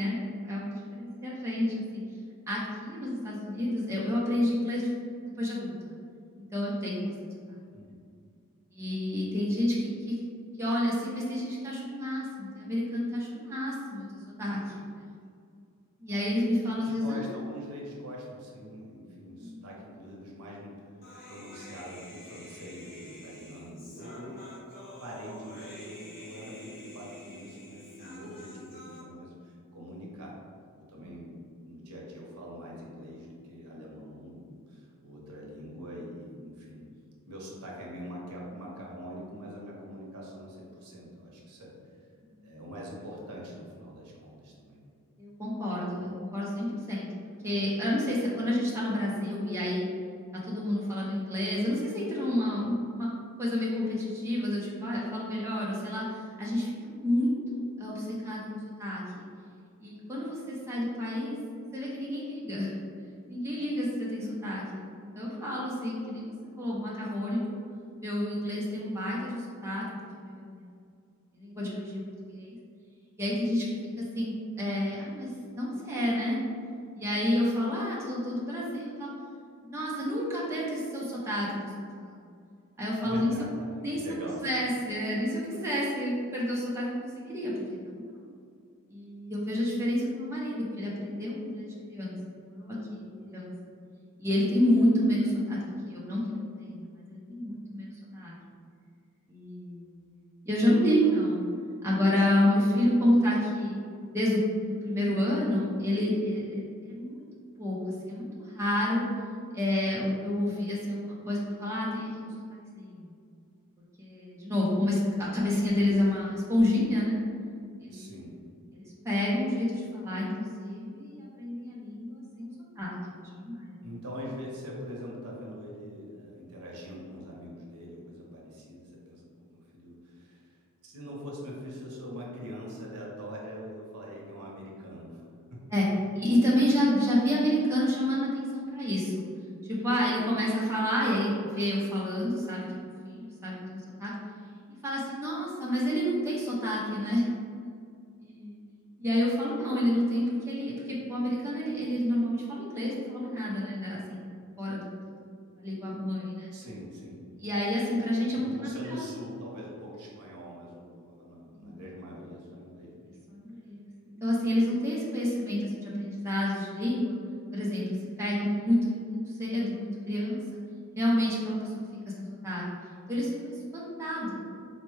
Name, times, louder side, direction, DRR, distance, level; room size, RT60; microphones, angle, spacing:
voice 1, 0.0-2.0 2.5-4.9 5.4-6.0 6.4-7.1 8.7-10.2 10.6-14.8 16.0-17.2 19.4-19.6 31.0-31.1 42.2-42.3 45.2-47.1 47.4-49.9 50.4-53.1 53.4-56.1 56.4-59.3 59.8-61.4 61.7-62.7 63.3-67.6 68.0-69.9 70.1-70.7 71.3-72.6 73.2-76.4 76.9-79.1 79.6-82.2 82.8-83.3 83.8-84.0 84.3-88.3 88.9-93.5 94.2-98.3 99.3-100.0 100.4-101.4 101.8-103.8 104.1-106.6 106.9-107.2 107.6-107.8 108.0-109.1 109.5-112.3 112.8-113.1 114.0-117.2 117.8-118.2 118.7-123.8 135.7-135.9 136.1-139.2 139.7-144.1 144.8-147.3 148.2-148.6 149.0-154.2 154.6-155.3 155.6-156.5 157.4-159.1 161.5-161.8 163.3-163.9 164.2-167.2 167.5-170.4 171.0-172.6 173.1-174.4, left 1 dB, 10° right, -6 dB, 0.6 m, -29 dB
voice 2, 16.7-20.7 21.0-24.4 25.0-30.4 30.8-36.9 37.3-41.7 42.4-44.8 83.0-84.4 117.9-118.4 123.8-135.6 156.5-157.2 158.4-163.1, equal, 80° right, -3 dB, 0.8 m, -43 dB
Human voice, 21.0-29.0, left 1 dB, 40° left, 0.7 m, -48 dB
4.3 x 2.1 x 3.1 m, 2.3 s
head